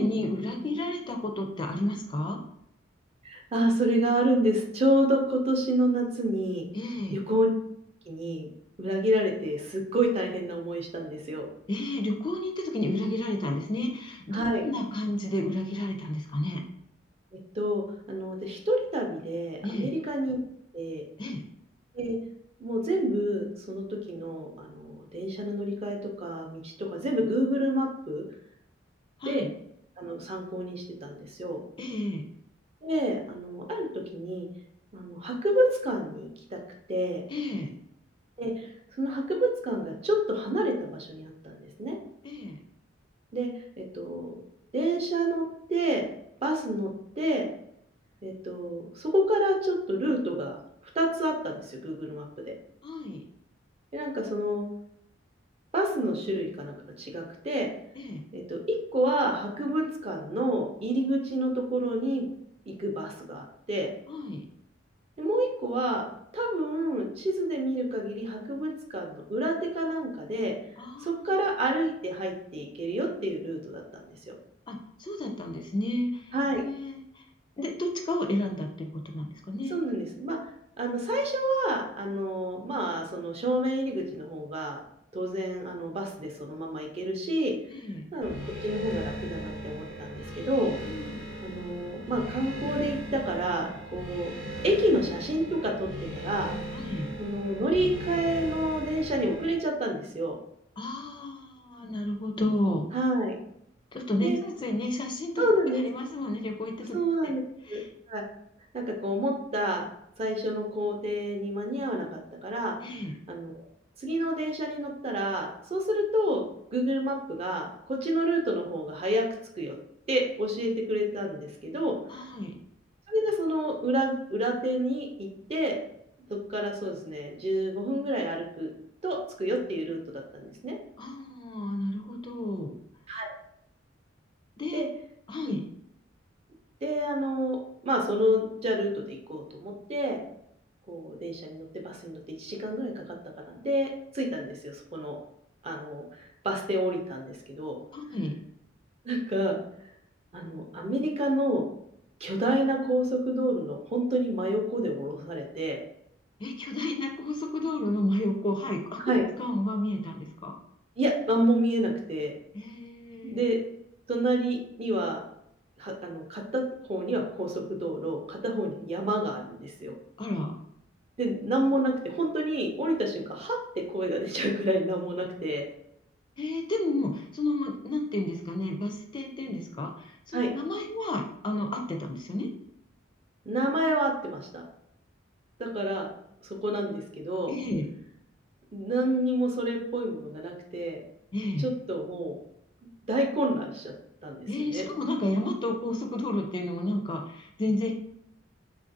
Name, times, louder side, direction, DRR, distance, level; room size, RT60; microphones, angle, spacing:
voice 1, 0.0-2.4 6.7-7.2 11.7-16.6 19.6-19.9 21.2-21.4 29.2-29.5 31.8-32.2 37.3-37.7 42.2-42.6 52.8-53.2 58.0-58.2 64.1-64.4 70.8-71.4 74.7-77.2 77.6-79.8 87.7-88.1 90.8-91.2 96.7-97.1 100.8-102.9 103.9-105.4 105.8-107.0 107.2-107.3 107.7-107.9 112.8-113.1 122.1-122.6 131.0-132.7 134.6-134.8 135.3-135.6 147.9-148.3 156.4-160.6 162.5-163.4 170.2-170.5 176.4-182.5 187.5-187.9 191.3-191.7 194.5-197.9, left 1 dB, 25° left, 3 dB, 0.4 m, -31 dB
voice 2, 3.2-6.7 7.1-7.5 8.1-8.5 8.8-11.5 14.3-14.7 17.5-20.4 20.7-21.0 21.9-22.2 22.6-28.2 29.3-29.4 30.0-31.6 32.8-34.5 34.9-36.6 36.9-37.3 38.4-38.7 39.0-42.0 43.3-43.5 43.8-44.3 44.7-46.0 46.4-46.9 47.2-47.4 48.2-50.6 50.9-52.5 53.9-54.6 55.7-57.7 58.3-62.3 62.7-63.9 65.2-66.1 66.3-70.5 71.0-74.4 76.3-76.6 79.7-80.4 80.8-84.8 85.1-87.5 88.1-88.3 88.6-90.7 91.4-94.3 94.6-96.5 97.2-100.3 102.9-103.3 104.2-104.4 105.4-105.9 106.9-107.4 107.7-107.8 108.1-108.2 108.7-109.8 110.2-112.8 113.3-113.6 114.0-116.4 116.7-119.2 119.6-119.7 120.1-122.2 123.1-125.8 126.3-128.7 129.0-130.0 130.3-130.8 133.1-133.3 134.7-134.9 136.8-137.6 137.8-140.2 140.9-143.0 143.5-143.9 144.1-145.2 145.6-147.8 149.0-149.6 150.3-151.6 152.2-155.8 159.0-159.2 161.0-162.3 163.2-163.6 164.1-165.2 165.8-166.6 166.9-169.9 171.2-173.6 173.9-175.6 180.3-180.5 183.5-184.6 185.6-186.1 186.4-187.5 188.7-191.0 191.6-192.4 193.1-193.9 194.2-194.9, right 1 dB, 30° right, 2 dB, 0.5 m, -29 dB
sound 1, 88.2-99.6, equal, 75° right, 0.8 m, -38 dB
3.2 x 2.4 x 2.6 m, 0.72 s
head